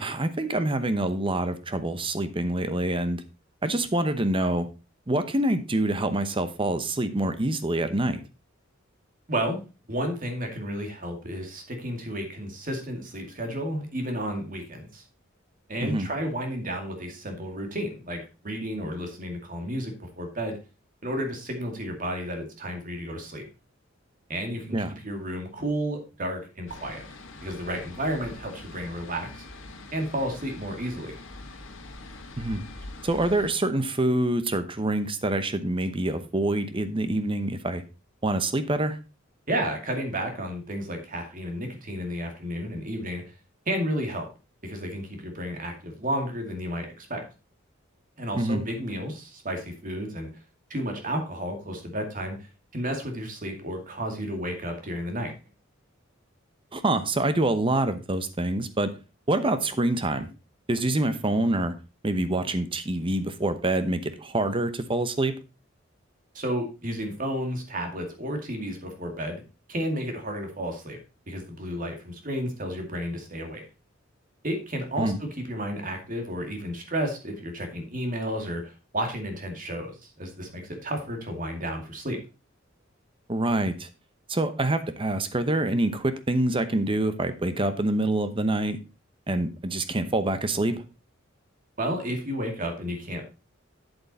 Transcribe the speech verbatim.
I think I'm having a lot of trouble sleeping lately, and I just wanted to know what can I do to help myself fall asleep more easily at night? Well, one thing that can really help is sticking to a consistent sleep schedule, even on weekends. And Hmm. try winding down with a simple routine, like reading or listening to calm music before bed, in order to signal to your body that it's time for you to go to sleep. And you can Yeah. keep your room cool, dark, and quiet, because the right environment helps your brain relax and fall asleep more easily. Hmm. So, are there certain foods or drinks that I should maybe avoid in the evening if I want to sleep better? Yeah, cutting back on things like caffeine and nicotine in the afternoon and evening can really help because they can keep your brain active longer than you might expect. And also, Hmm. big meals, spicy foods, and too much alcohol close to bedtime can mess with your sleep or cause you to wake up during the night. Huh. So, I do a lot of those things, but what about screen time? Is using my phone or maybe watching T V before bed make it harder to fall asleep? So, using phones, tablets, or T Vs before bed can make it harder to fall asleep because the blue light from screens tells your brain to stay awake. It can also keep your mind active or even stressed if you're checking emails or watching intense shows, as this makes it tougher to wind down for sleep. Right. So I have to ask, are there any quick things I can do if I wake up in the middle of the night and I just can't fall back asleep? Well, if you wake up and you can't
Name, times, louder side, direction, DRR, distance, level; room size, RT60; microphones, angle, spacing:
voice 1, 0.0-3.2 3.6-4.7 5.1-8.2 15.8-16.1 24.7-24.9 32.4-32.6 33.0-37.8 38.2-39.0 48.3-48.6 56.7-58.9 59.3-60.3 60.7-61.7 62.0-65.3 75.0-75.2 83.3-83.9 84.3-88.8 89.3-90.8, right 1 dB, 25° right, 11 dB, 0.9 m, -26 dB
voice 2, 9.3-9.6 9.9-15.0 15.7-20.6 21.0-23.4 24.3-27.0 27.4-29.4 29.9-31.2 39.5-43.2 43.7-44.3 44.6-47.3 48.2-50.3 50.7-52.5 52.7-55.3 66.3-69.4 69.7-71.0 71.3-73.6 74.4-82.2 91.8-93.2, equal, 40° right, 4 dB, 2.3 m, -32 dB
sound 1, 26.7-33.5, left 2 dB, 70° left, 1.6 m, -43 dB
8.1 x 7.7 x 4.1 m, 0.30 s
head